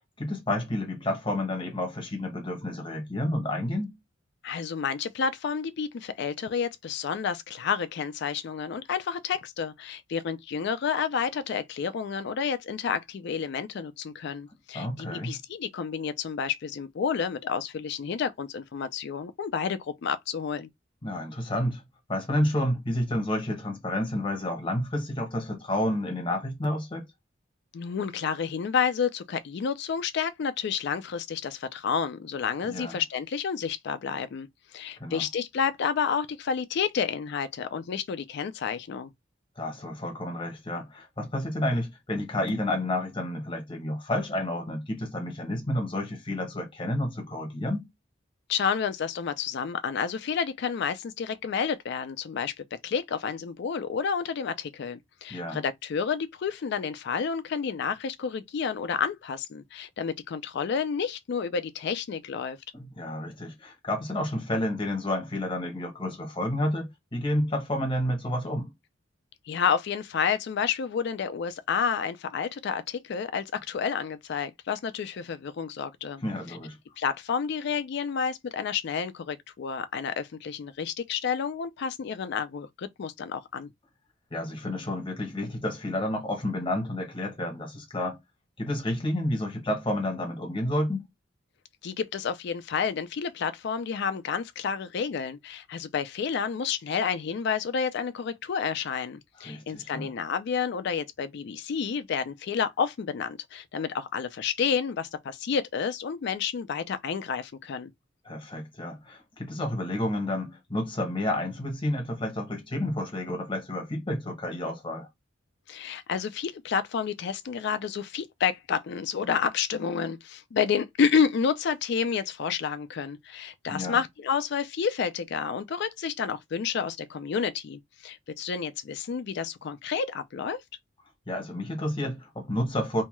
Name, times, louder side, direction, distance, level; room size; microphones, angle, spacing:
voice 1, 0.0-4.0 14.7-15.3 21.0-21.8 22.1-27.1 32.6-32.9 35.0-35.2 39.6-47.9 55.3-55.6 62.7-68.7 76.2-76.8 84.3-88.2 88.6-91.0 99.4-100.1 108.2-115.1 123.7-124.0 131.3-133.0, left 1 dB, 25° left, 0.9 m, -30 dB
voice 2, 4.4-20.7 27.7-34.5 34.7-39.1 48.5-62.6 69.5-76.2 77.0-83.7 91.8-107.9 115.7-130.6, left 6 dB, 55° left, 0.3 m, -30 dB
2.7 x 2.2 x 3.0 m
head